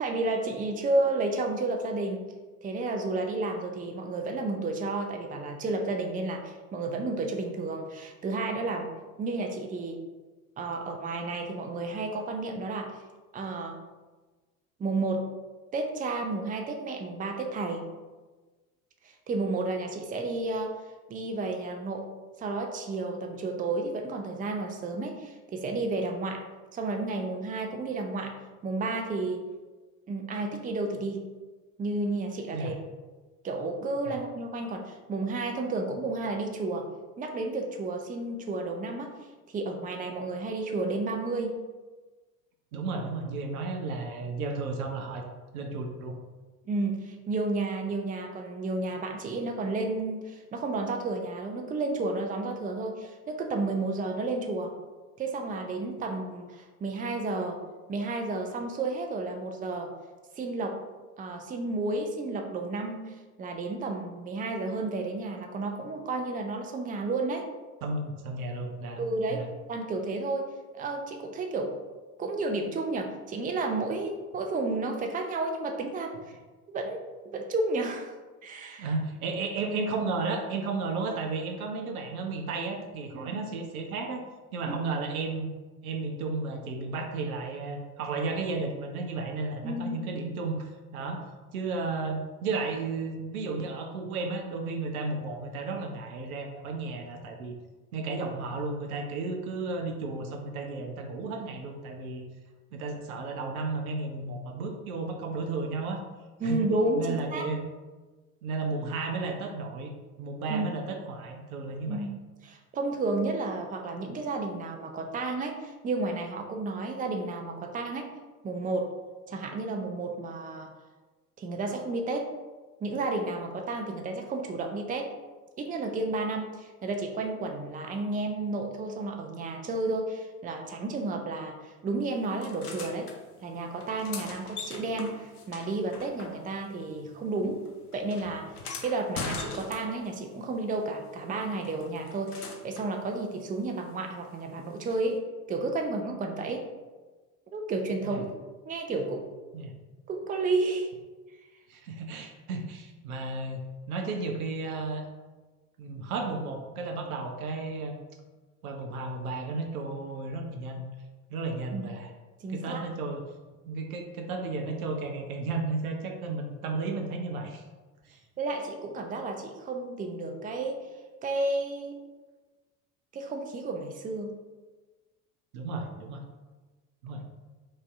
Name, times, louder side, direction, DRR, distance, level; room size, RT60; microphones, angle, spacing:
voice 1, 0.0-2.2 2.6-8.9 9.2-10.0 10.6-12.9 13.3-13.8 14.8-15.3 15.7-17.8 19.0-20.7 21.1-22.0 22.4-26.4 26.7-28.4 28.6-29.4 30.1-31.2 31.8-32.7 33.4-36.8 37.2-39.1 39.5-41.6 46.7-54.7 55.2-57.6 57.9-59.9 60.3-60.8 61.2-67.4 69.0-71.7 72.2-76.2 76.7-78.1 78.4-78.9 83.1-83.4 84.7-84.8 89.6-90.0 106.4-107.4 110.5-110.7 111.9-112.1 112.4-118.1 118.4-118.9 119.3-120.7 121.4-122.3 122.8-125.1 125.6-133.1 133.4-137.6 137.9-138.5 138.8-145.2 145.5-146.6 147.5-148.3 148.7-149.3 150.1-150.9 161.7-161.8 162.4-162.8 168.4-170.8 171.2-172.0 173.1-174.3, right 2 dB, 20° right, 2 dB, 0.6 m, -32 dB
voice 2, 42.7-45.2 45.5-46.2 67.8-69.5 78.8-84.2 84.5-85.5 85.8-91.3 91.5-97.5 97.9-102.2 102.7-106.0 106.4-106.6 106.9-107.6 108.4-109.9 110.2-112.1 148.0-148.2 149.5-149.8 151.7-155.0 155.8-158.0 158.6-160.8 161.3-162.1 162.5-163.2 163.6-167.6 175.5-176.2 177.0-177.2, right 3 dB, 70° right, 3 dB, 0.8 m, -33 dB
Door open and close, 132.4-133.2 133.8-136.7 137.0-140.2 141.6-142.9 144.9-145.0, left 4 dB, 90° left, 0.6 m, -41 dB
5.1 x 2.7 x 3.4 m, 1.3 s
figure-of-eight pair, 65°, 44 cm